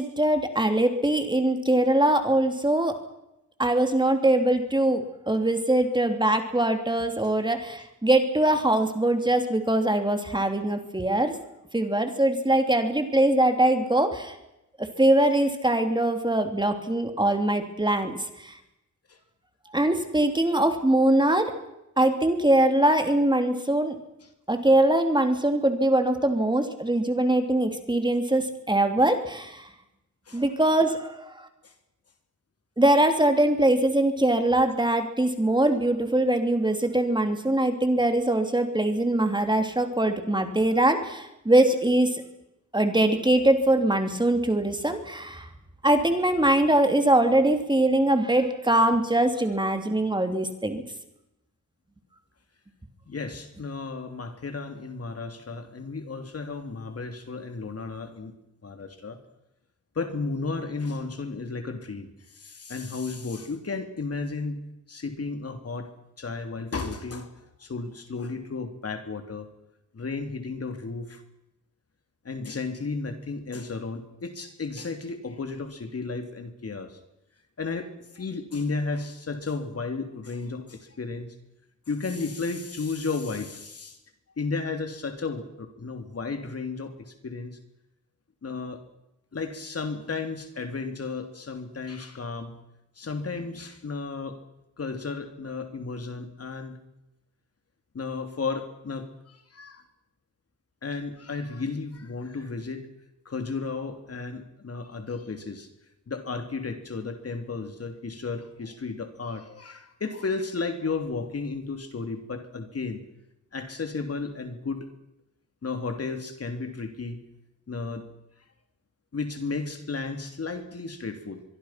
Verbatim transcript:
visited Alleppey in Kerala also. I was not able to uh, visit uh, backwaters or uh, get to a houseboat just because I was having a fear. Fever. So it's like every place that I go, fever is kind of uh, blocking all my plans. And speaking of Munnar, I think Kerala in monsoon, uh, Kerala in monsoon could be one of the most rejuvenating experiences ever, because there are certain places in Kerala that is more beautiful when you visit in monsoon. I think there is also a place in Maharashtra called Matheran, which is uh, dedicated for monsoon tourism. I think my mind al- is already feeling a bit calm just imagining all these things. Yes, no, Mathiran in Maharashtra, and we also have Mahabaleshwar and Lonara in Maharashtra. But Munnar in monsoon is like a dream. And houseboat, you can imagine sipping a hot chai while floating so slowly through a backwater, rain hitting the roof, and gently nothing else around. It's exactly opposite of city life and chaos. And I feel India has such a wide range of experience. You can literally choose your vibe. India has a, such a you know, wide range of experience, uh, like sometimes adventure, sometimes calm, sometimes uh, culture uh, immersion, and uh, for uh, and I really want to visit Khajuraho and uh, other places. The architecture, the temples, the history, history, the art. It feels like you're walking into story, but again, accessible and good. No hotels can be tricky, no, which makes plans slightly straightful.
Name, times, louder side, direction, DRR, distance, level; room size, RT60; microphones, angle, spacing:
voice 1, 0.0-3.0 3.6-11.3 11.7-14.4 14.8-18.6 19.7-21.5 22.0-23.9 24.5-29.7 30.3-31.5 32.8-42.2 42.7-45.5 45.8-50.8, right 1 dB, 15° right, 6 dB, 3.2 m, -22 dB
voice 2, 53.1-58.3 58.6-59.2 59.9-64.6 64.9-65.9 66.2-67.3 67.6-69.5 69.9-71.2 72.2-77.0 77.6-81.3 81.9-84.0 84.4-87.6 88.4-88.8 89.3-92.6 93.0-94.4 94.8-96.8 97.9-99.8 100.8-102.9 103.2-105.7 106.1-113.0 113.5-114.9 115.6-117.2 117.7-118.0 119.1-121.4, left 4 dB, 50° left, 7 dB, 3.3 m, -33 dB
24.5 x 23.5 x 6.1 m, 0.89 s
wide cardioid pair, 105°, 31 cm